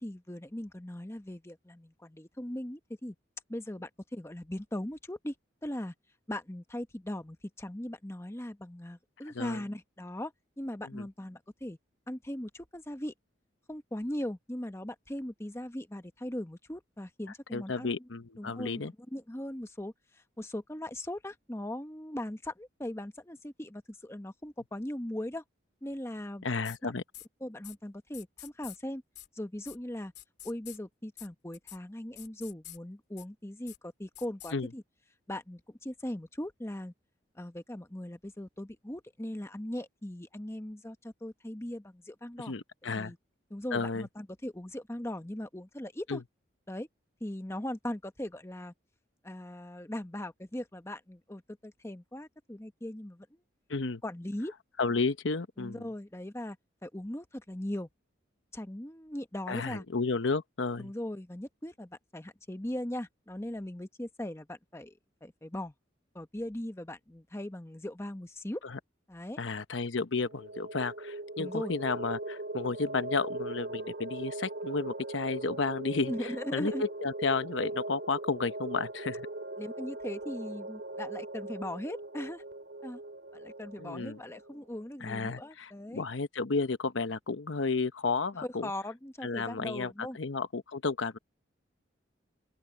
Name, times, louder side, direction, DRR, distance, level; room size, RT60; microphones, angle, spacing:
voice 1, 0.0-3.1 3.5-5.3 5.6-5.9 6.3-11.8 12.1-13.1 13.7-18.0 18.4-25.4 25.8-26.4 26.8-26.9 27.4-29.0 29.3-30.1 30.4-34.8 35.3-36.9 37.4-42.5 42.9-43.2 43.5-46.2 46.7-46.9 47.2-48.7 49.2-53.4 54.0-54.5 55.6-56.6 56.8-57.9 58.5-59.8 60.8-64.9 65.2-65.7 66.1-68.6 69.1-69.4 71.4-71.7 76.1-76.8 79.6-82.4 82.8-83.0 83.3-86.0 88.4-90.2, left 1 dB, 15° left, 1.0 m, -39 dB
voice 2, 17.5-18.9 26.4-27.0 34.5-34.7 42.5-43.1 43.7-44.1 46.1-46.2 53.7-54.0 54.8-55.9 59.5-60.9 68.6-68.8 69.4-76.1 76.5-79.3 83.8-84.2 85.0-88.7 89.2-91.2, left 4 dB, 80° left, 1.0 m, -32 dB
sound 1, 26.6-26.8 27.1-27.3 27.6-27.7 28.1-28.8 29.1-29.3 29.6-29.8 30.1-30.8 31.2-31.3 31.5-31.8 32.2-32.8 33.2-33.3 33.7-33.8 34.1-34.5, left 14 dB, 60° left, 3.2 m, -47 dB
sound 2, 70.2-84.5, right 2 dB, 60° right, 3.6 m, -40 dB
open air
head